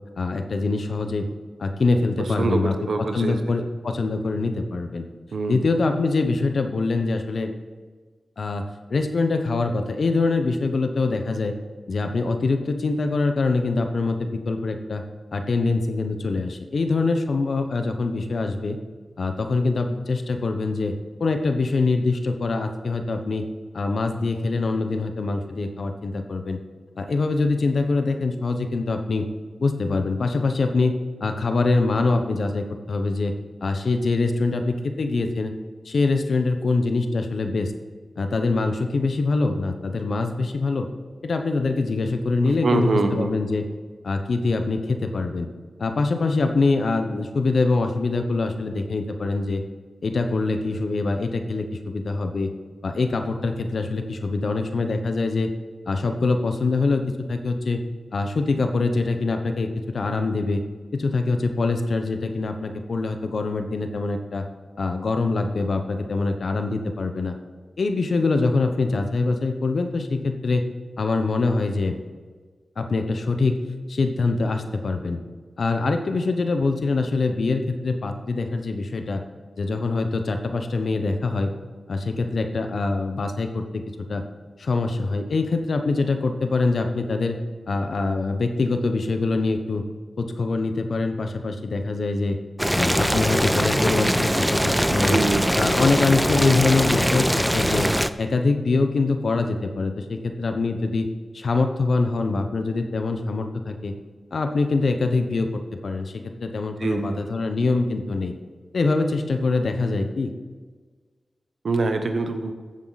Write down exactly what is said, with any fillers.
আ একটা জিনিস সহজে আ কিনে ফেলতে পছন্দ পারবেন বা করতে আপনি পারবো। জি, পছন্দ জি। করে পছন্দ করে নিতে পারবেন। হুম। দ্বিতীয়ত আপনি যে বিষয়টা বললেন যে আসলে আ রেস্টুরেন্টে খাওয়ার কথা। এই ধরনের বিষয়গুলোতেও দেখা যায় যে আপনি অতিরিক্ত চিন্তা করার কারণে কিন্তু আপনার মধ্যে বিকল্পের একটা আ টেনডেন্সি কিন্তু চলে আসে। এই ধরনের সম্ভব আ যখন বিষয় আসবে আ তখন কিন্তু আপনি চেষ্টা করবেন যে কোন একটা বিষয় নির্দিষ্ট করা। আজকে হয়তো আপনি আ মাছ দিয়ে খেলেন, অন্যদিন হয়তো মাংস দিয়ে খাওয়ার চিন্তা করবেন। আ এভাবে যদি চিন্তা করে দেখেন সহজে কিন্তু আপনি বুঝতে পারবেন। পাশাপাশি আপনি আ খাবারের মানও আপনি যাচাই করতে হবে যে আ সে যে রেস্টুরেন্টে আপনি খেতে গিয়েছেন, সেই রেস্টুরেন্টের কোন জিনিসটা আসলে বেস্ট। আ তাদের মাংস কি বেশি ভালো? না তাদের মাছ বেশি ভালো? এটা আপনি তাদেরকে জিজ্ঞাসা করে নিলে হুম, কিন্তু হুম, বুঝতে হুম। পারবেন যে আ কি দিয়ে আপনি খেতে পারবেন। আ পাশাপাশি আপনি আ সুবিধা এবং অসুবিধাগুলো আসলে দেখে নিতে পারেন যে এটা করলে কি সুবি বা এটা খেলে কি সুবিধা হবে বা এই কাপড়টার ক্ষেত্রে আসলে কি সুবিধা। অনেক সময় দেখা যায় যে আ সবগুলো পছন্দ হলেও কিছু থাকে হচ্ছে আ সুতি কাপড়ের যেটা কিনা আপনাকে কিছুটা আরাম দেবে। কিছু থাকে হচ্ছে পলিস্টার যেটা কিনা আপনাকে পড়লে হয়তো গরমের দিনে তেমন একটা আ গরম লাগবে বা আপনাকে তেমন একটা আরাম দিতে পারবে না। এই বিষয়গুলো যখন আপনি যাচাই বাছাই করবেন তো সেক্ষেত্রে আমার মনে হয় যে আপনি একটা সঠিক সিদ্ধান্তে আসতে পারবেন। আর আরেকটা বিষয় যেটা বলছিলেন আসলে বিয়ের ক্ষেত্রে পাত্রী দেখার যে বিষয়টা, যে যখন হয়তো চার টা পাঁচ টা মেয়ে দেখা হয়, আ সেক্ষেত্রে একটা আ বাছাই করতে কিছুটা সমস্যা হয়। এই ক্ষেত্রে আপনি যেটা করতে পারেন যে আপনি তাদের আ আ ব্যক্তিগত বিষয়গুলো নিয়ে একটু খোঁজখবর নিতে পারেন। পাশাপাশি দেখা যায় যে আ আপনি হয়তো তাদের পরিবারের সাথে কথা বলতে পারেন। আ অনেক অনেক সময় এই ধরনের বিষয়ও থাকে যে একাধিক বিয়েও কিন্তু করা যেতে পারে। তো সেক্ষেত্রে আপনি যদি সামর্থ্যবান হন বা আপনার যদি তেমন সামর্থ্য থাকে, আ আপনি কিন্তু একাধিক বিয়েও করতে পারেন। সেক্ষেত্রে তেমন জি, কোনো জি। বাঁধা ধরার নিয়ম কিন্তু নেই। তো এভাবে চেষ্টা করে দেখা যায় কি? না, এটা কিন্তু খুব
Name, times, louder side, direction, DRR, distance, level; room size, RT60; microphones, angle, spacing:
voice 1, 0.2-1.3 1.6-2.7 3.1-5.0 5.5-7.5 8.4-11.5 11.9-15.0 15.3-18.8 19.2-20.9 21.2-23.4 23.7-26.6 27.0-29.2 29.6-30.9 31.2-33.3 33.6-35.5 35.8-37.7 38.2-40.9 41.2-43.6 44.0-45.5 45.8-49.6 50.0-52.5 52.8-55.5 55.9-57.8 58.1-60.6 60.9-64.4 64.8-67.4 67.8-70.6 71.0-72.0 72.8-73.6 73.9-75.2 75.6-79.2 79.6-81.5 81.9-83.8 84.1-84.2 84.6-87.4 87.7-89.8 90.2-92.4 92.8-95.2 95.6-97.9 98.2-101.1 101.3-103.9 104.3-105.5 105.8-108.3 108.7-110.3, left 3 dB, 75° left, 6 dB, 1.0 m, -24 dB
voice 2, 2.2-3.6 5.3-5.6 42.6-43.4 94.9-95.7 106.8-107.2 111.6-112.5, right 3 dB, 75° right, 6 dB, 1.1 m, -25 dB
Boiling, 92.6-98.1, equal, 5° right, 0.5 m, -22 dB
14.0 x 7.6 x 4.1 m, 1.5 s
cardioid pair, 50°, 0 cm